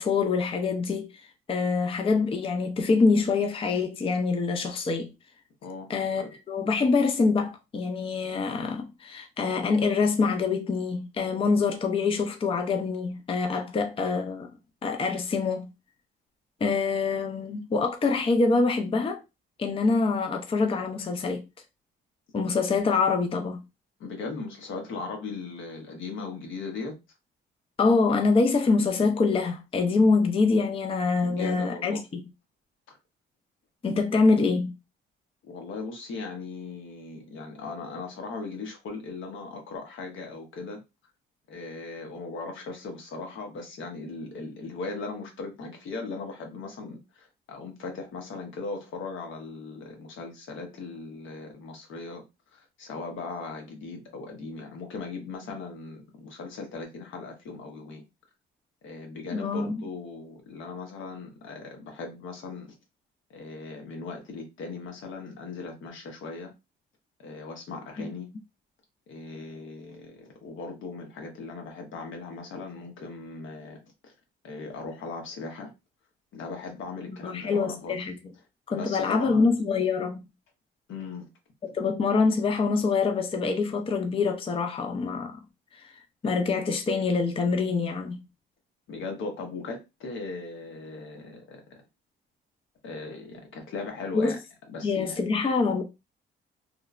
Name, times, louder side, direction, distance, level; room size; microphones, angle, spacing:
voice 1, 0.0-5.1 5.9-14.5 14.8-15.7 16.6-19.2 19.6-21.4 22.3-23.6 27.8-32.2 33.8-34.7 59.3-59.8 68.0-68.1 77.2-78.1 78.7-80.2 81.7-85.4 85.7-85.9 86.2-88.2 94.1-94.3 94.8-95.8, left 4 dB, 30° left, 0.4 m, -25 dB
voice 2, 24.0-26.9 31.2-32.0 32.9-33.0 35.4-40.8 41.5-52.2 52.5-58.0 58.8-62.8 63.3-66.5 67.2-68.3 69.1-74.1 74.4-75.7 76.3-78.0 78.7-79.5 80.9-81.3 88.9-91.8 92.8-94.4 94.7-95.2, left 4 dB, 75° left, 1.0 m, -38 dB
3.0 x 2.0 x 2.4 m
cardioid pair, 90°, 20 cm